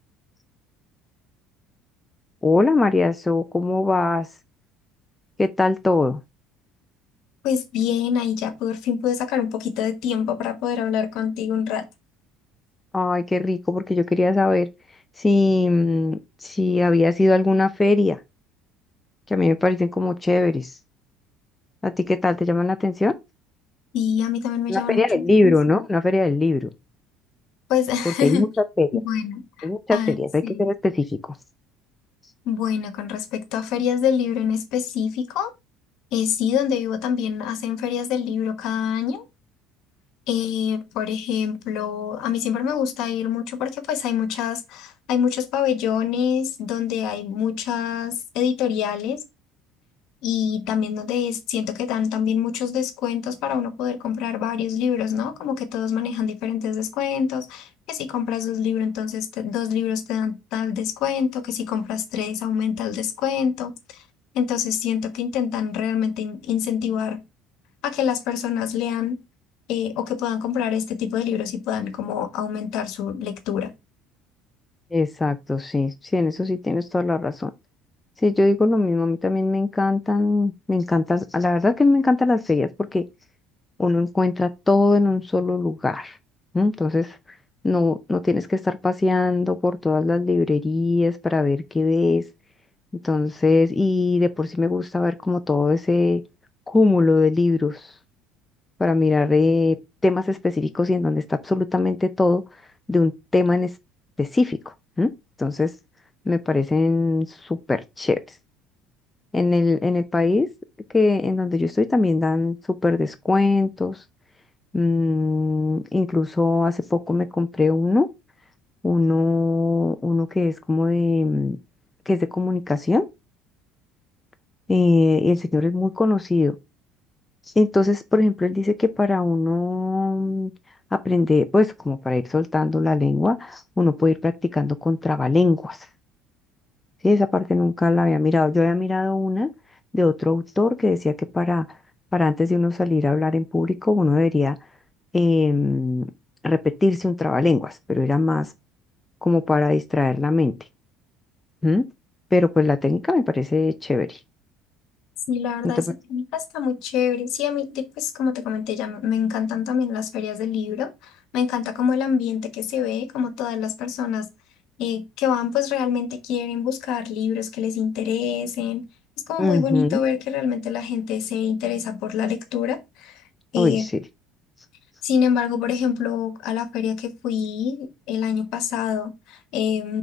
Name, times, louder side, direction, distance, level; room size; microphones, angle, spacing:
voice 1, 2.4-4.3 5.4-6.2 12.9-14.7 15.2-18.2 19.3-20.8 21.8-23.1 24.7-26.7 28.0-28.9 29.6-31.4 74.9-77.5 78.2-83.0 83.8-86.2 86.5-87.2 87.6-92.2 93.0-96.2 96.7-97.9 98.8-102.4 102.9-103.7 104.2-105.1 105.4-105.7 106.3-108.2 109.3-110.5 110.9-112.6 112.8-114.0 114.7-118.1 118.8-121.6 122.1-123.1 124.7-126.5 127.6-130.5 130.9-135.8 137.0-139.5 139.9-141.6 142.1-144.6 145.1-146.1 146.4-148.5 149.2-150.5 151.6-151.9 152.3-154.2 155.8-155.9 169.4-170.0 173.6-173.9, left 3 dB, 10° left, 0.4 m, -21 dB
voice 2, 7.4-11.8 23.9-25.8 27.7-28.5 28.9-30.1 30.4-30.7 32.4-35.5 36.1-39.2 40.3-49.2 50.2-64.0 64.3-67.2 67.8-69.2 69.7-73.7 155.3-155.8 156.1-164.3 164.8-168.9 169.3-173.1 173.5-173.9 175.0-180.0, left 8 dB, 60° left, 1.2 m, -25 dB
5.6 x 3.7 x 5.1 m
cardioid pair, 155°, 0 cm